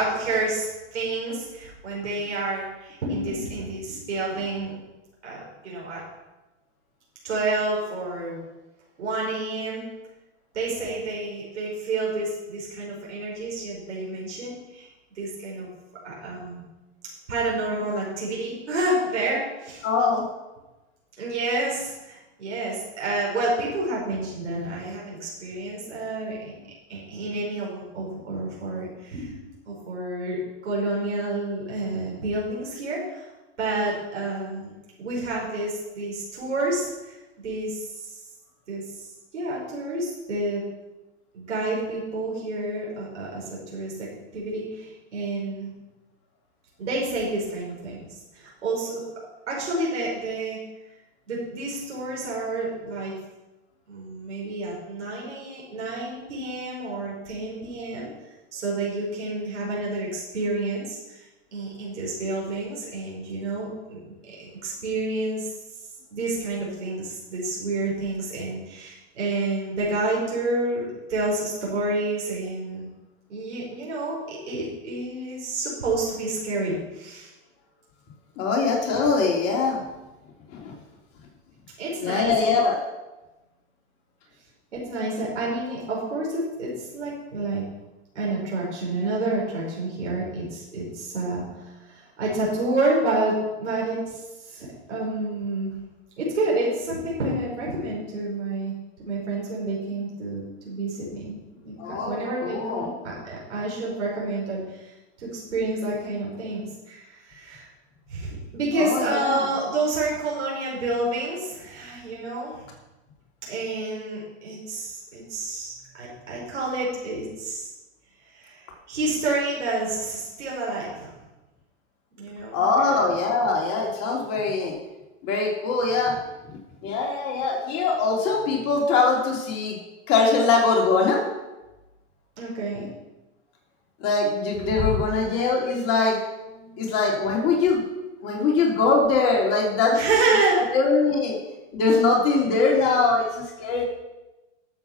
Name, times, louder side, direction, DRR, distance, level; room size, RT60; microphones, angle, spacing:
voice 1, 0.0-4.7 5.2-6.0 7.2-8.4 9.0-9.8 10.5-14.9 15.1-15.7 16.0-16.6 17.3-19.9 21.2-26.6 26.9-29.4 29.7-33.3 33.6-34.7 35.0-38.2 38.7-38.8 39.3-40.6 41.3-44.1 44.3-45.7 46.8-49.0 49.5-50.6 51.3-53.1 53.9-58.1 58.5-61.2 61.5-64.0 64.3-65.5 66.1-72.9 73.3-77.3 81.8-82.5 84.7-87.6 88.1-95.7 96.2-104.8 105.2-106.6 106.9-107.7 108.1-112.7 113.5-117.7 118.3-121.1 122.2-123.0 132.4-132.9 136.4-136.9 139.9-140.7, right 2 dB, 75° right, -5 dB, 5.0 m, -29 dB
voice 2, 19.8-20.2 78.4-79.8 80.5-80.7 82.0-82.8 101.8-102.9 108.7-109.5 122.5-124.7 125.2-126.2 126.8-129.8 130.1-131.2 134.0-136.2 136.8-137.8 138.2-140.0 140.7-141.4 141.7-143.9, left 4 dB, 40° left, 0 dB, 3.1 m, -22 dB
12.0 x 7.4 x 5.8 m, 1.0 s
hypercardioid pair, 105°, 36 cm